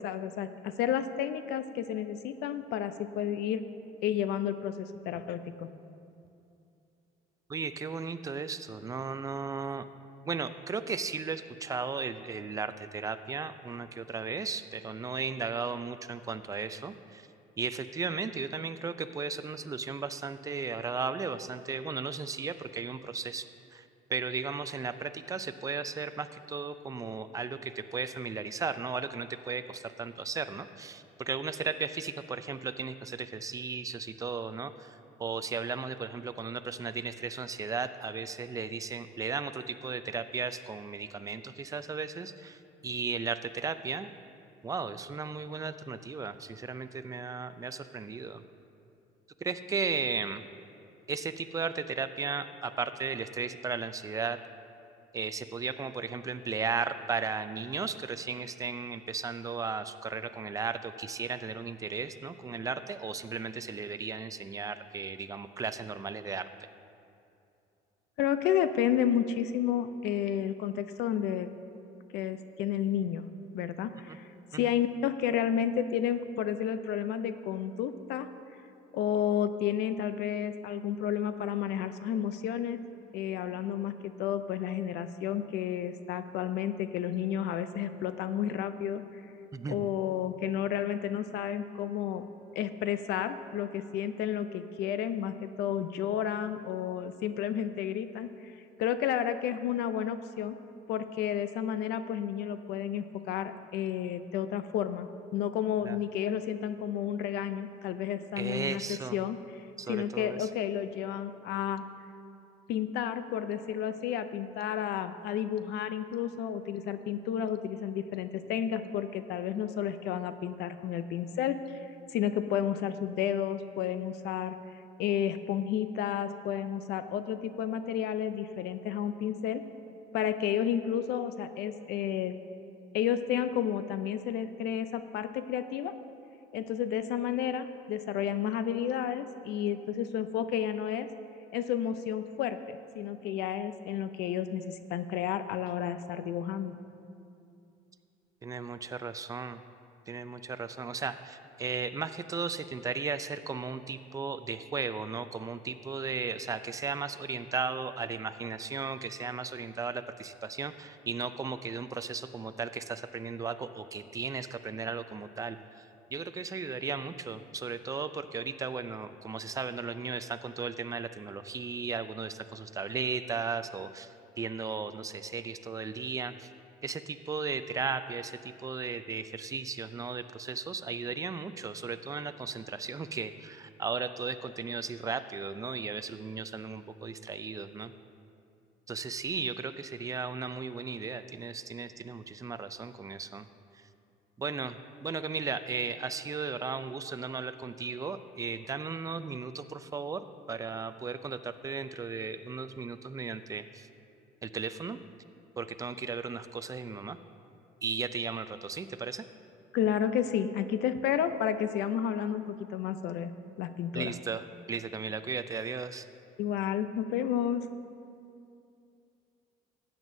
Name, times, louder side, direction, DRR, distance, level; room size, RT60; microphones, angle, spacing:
voice 1, 0.0-3.6 4.0-5.7 68.2-71.5 72.1-73.3 73.5-74.3 74.5-78.3 78.9-82.8 83.1-89.0 89.7-92.2 92.6-98.5 98.8-100.6 100.9-109.4 109.9-111.8 112.7-121.6 122.1-124.5 125.0-129.6 130.1-132.4 132.9-135.9 136.5-141.1 141.5-146.7 209.7-213.3 213.6-214.1 216.4-217.6, left 9 dB, 80° left, 12 dB, 0.5 m, -31 dB
voice 2, 7.5-9.8 10.2-17.3 17.6-23.8 24.1-44.1 44.6-48.4 49.4-50.4 51.1-54.4 55.1-66.5 74.1-74.2 74.5-74.7 89.5-89.9 105.8-106.0 108.4-109.2 109.8-110.5 148.4-149.6 150.1-176.5 176.8-187.9 188.9-193.5 193.7-193.9 194.4-203.9 204.4-205.0 205.6-207.2 207.8-209.2 213.9-216.1, right 5 dB, 20° right, 11 dB, 0.4 m, -36 dB
15.5 x 8.9 x 2.7 m, 2.6 s
cardioid pair, 110°, 17 cm